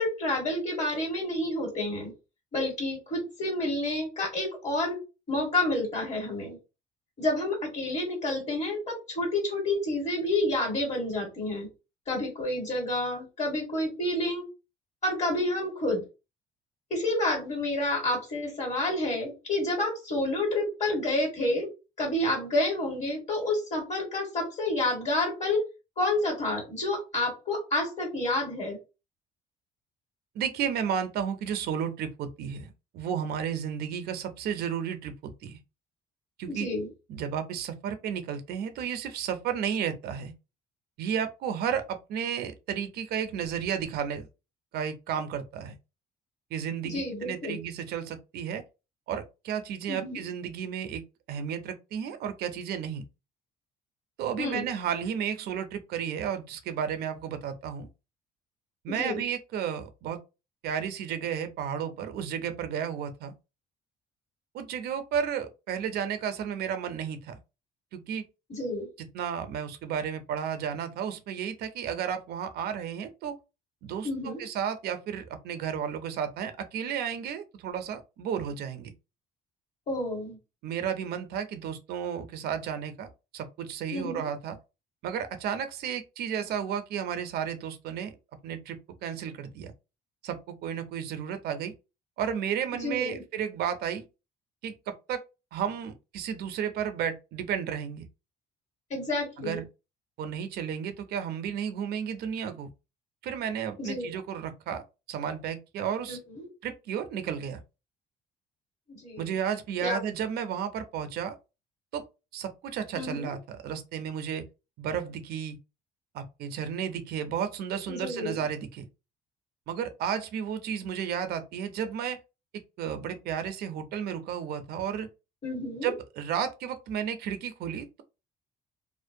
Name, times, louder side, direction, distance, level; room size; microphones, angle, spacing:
voice 1, 0.0-2.1 2.5-5.0 5.3-6.6 7.2-11.7 12.1-14.4 15.0-16.0 16.9-21.7 22.0-25.6 26.0-28.8 36.5-36.9 46.8-47.6 49.9-50.2 54.4-54.7 58.9-59.2 68.5-68.9 74.0-74.4 79.9-80.4 83.9-84.2 92.7-93.2 98.9-99.6 103.8-104.0 106.1-106.5 108.9-109.2 109.8-110.0 112.9-113.3 117.9-118.4 125.4-125.9, left 1 dB, 40° left, 1.5 m, -29 dB
voice 2, 30.3-35.6 36.4-36.7 37.1-40.3 41.0-44.3 44.7-45.8 46.5-48.6 49.1-51.0 51.3-53.0 54.2-57.9 58.8-60.2 60.6-63.3 64.5-67.4 67.9-68.3 69.1-73.4 73.8-78.9 80.6-84.6 85.0-88.1 88.4-89.7 90.2-91.7 92.2-94.0 94.6-95.2 95.5-98.0 99.4-99.7 100.2-102.7 103.2-104.8 105.1-106.2 106.6-107.6 109.2-111.4 111.9-112.0 112.3-114.4 114.8-115.6 116.1-118.8 119.7-122.2 122.8-125.1 125.8-128.0, right 8 dB, 70° right, 0.5 m, -33 dB
2.5 x 2.1 x 2.6 m
cardioid pair, 110°, 17 cm